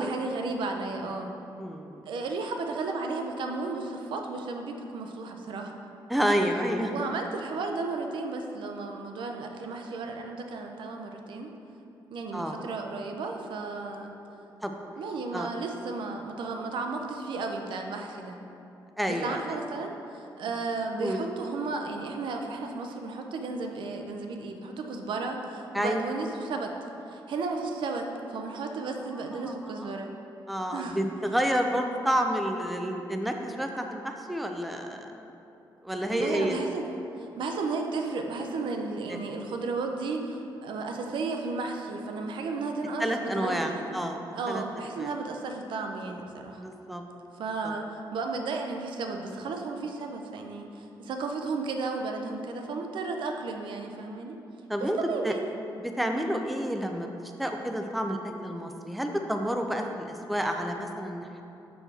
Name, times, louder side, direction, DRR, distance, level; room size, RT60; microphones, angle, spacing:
voice 1, 0.0-1.3 2.0-5.7 6.1-6.2 6.9-11.5 12.1-14.1 15.0-18.4 19.1-26.7 27.1-30.1 30.7-31.0 36.1-43.9 44.3-46.6 47.3-54.4 54.8-55.5, right 3 dB, 80° right, 3 dB, 0.6 m, -34 dB
voice 2, 1.6-2.0 6.1-6.9 12.3-12.6 14.6-14.7 15.3-15.5 19.0-19.6 21.0-21.2 25.7-26.0 29.3-29.9 30.5-35.3 35.8-36.6 39.1-39.2 43.0-44.2 44.5-44.6 45.0-45.1 46.6-47.0 47.6-47.7 54.7-55.0 55.2-55.3 55.8-57.1 57.4-61.4, equal, ahead, 4 dB, 0.4 m, -29 dB
6.3 x 5.8 x 3.4 m, 2.9 s
cardioid pair, 120°, 8 cm